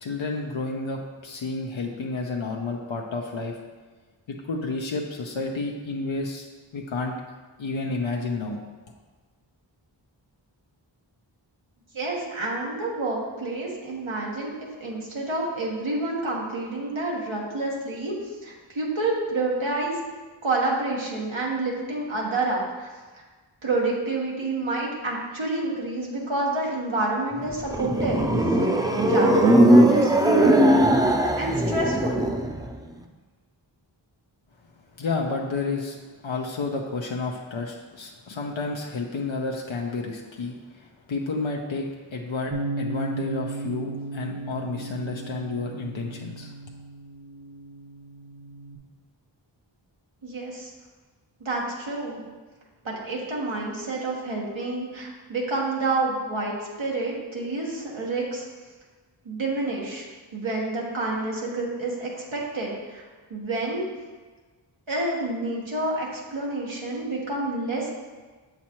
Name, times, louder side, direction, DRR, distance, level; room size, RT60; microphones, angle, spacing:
voice 1, 0.0-3.6 4.3-6.5 6.7-7.2 7.6-8.6 35.0-46.5, left 3 dB, 85° left, 0 dB, 0.6 m, -31 dB
voice 2, 11.9-14.5 14.8-18.1 18.4-20.0 20.4-22.9 23.6-28.2 28.6-28.7 29.0-30.6 31.4-32.3 50.2-50.7 51.4-52.2 52.8-58.4 59.2-60.0 60.3-63.0 63.3-63.8 64.9-67.9, right 2 dB, 90° right, -3 dB, 1.3 m, -28 dB
sound 1, 27.4-32.7, right 1 dB, 10° right, 0.5 m, -19 dB
Bass guitar, 42.5-48.8, right 2 dB, 50° right, 0.8 m, -35 dB
7.3 x 5.9 x 2.9 m, 1.4 s
wide cardioid pair, 45°, 46 cm